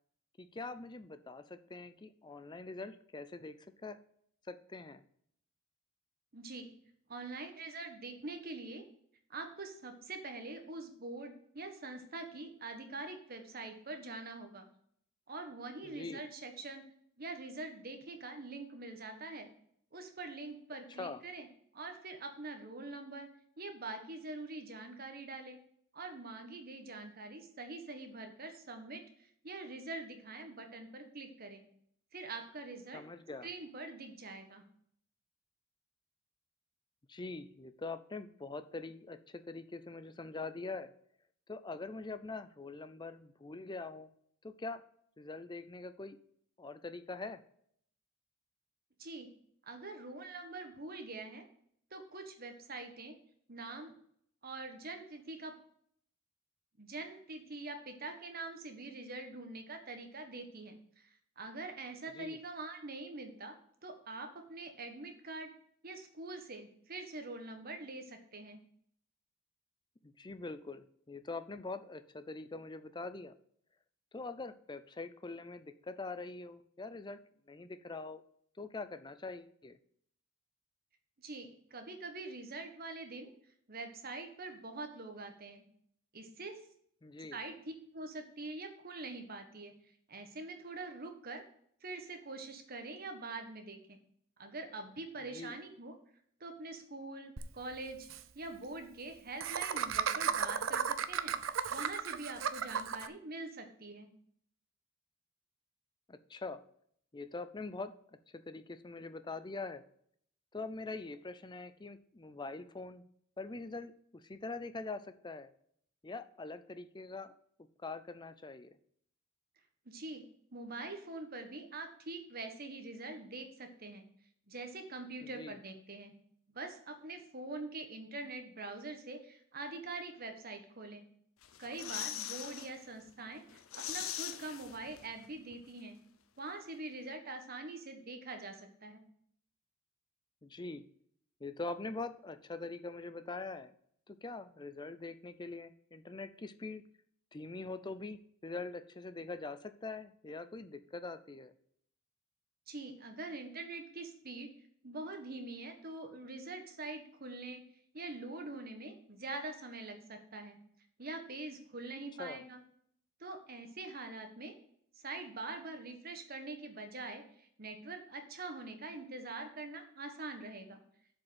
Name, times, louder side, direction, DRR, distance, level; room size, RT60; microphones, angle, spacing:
voice 1, 0.4-3.5 3.8-4.0 4.5-5.0 15.8-16.2 21.0-21.2 32.9-33.5 37.1-40.9 41.5-44.1 44.4-44.8 45.2-46.2 46.6-47.4 62.2-62.4 70.0-73.3 74.1-77.2 77.5-78.2 78.6-79.8 87.0-87.4 95.2-95.5 106.1-106.6 107.1-107.9 108.3-109.8 110.5-113.0 113.4-115.5 116.0-117.3 117.8-118.7 125.2-125.6 140.4-140.8 141.4-143.7 144.1-146.8 147.3-151.5 162.2-162.4, left 3 dB, 20° left, 12 dB, 0.5 m, -43 dB
voice 2, 6.3-6.7 7.1-8.8 9.3-14.6 15.3-16.8 17.2-19.5 19.9-21.5 21.7-23.3 23.6-25.6 25.9-31.6 32.1-33.0 33.4-34.6 49.0-49.3 49.6-51.4 51.9-53.1 53.5-53.9 54.4-55.5 56.8-61.1 61.4-63.5 63.8-65.5 65.8-68.6 81.2-83.3 83.7-85.6 86.1-86.6 87.3-89.7 90.1-91.4 91.8-94.0 94.4-95.9 96.4-98.1 98.3-104.1 119.8-120.2 120.5-124.0 124.5-126.1 126.5-131.0 131.6-136.0 136.4-139.0 152.7-154.5 154.8-157.6 157.9-160.6 161.0-162.6 163.2-164.5 164.9-170.8, right 2 dB, 45° right, 6 dB, 1.4 m, -44 dB
Laughter, 97.4-97.5 97.7-97.8 98.0-98.2 99.4-103.1, right 7 dB, 70° right, 0.6 m, -34 dB
sound 1, 131.4-132.7 133.1-133.2 133.5-135.3 135.5-135.6, left 11 dB, 85° left, 0.7 m, -41 dB
7.4 x 5.3 x 7.4 m, 0.66 s
head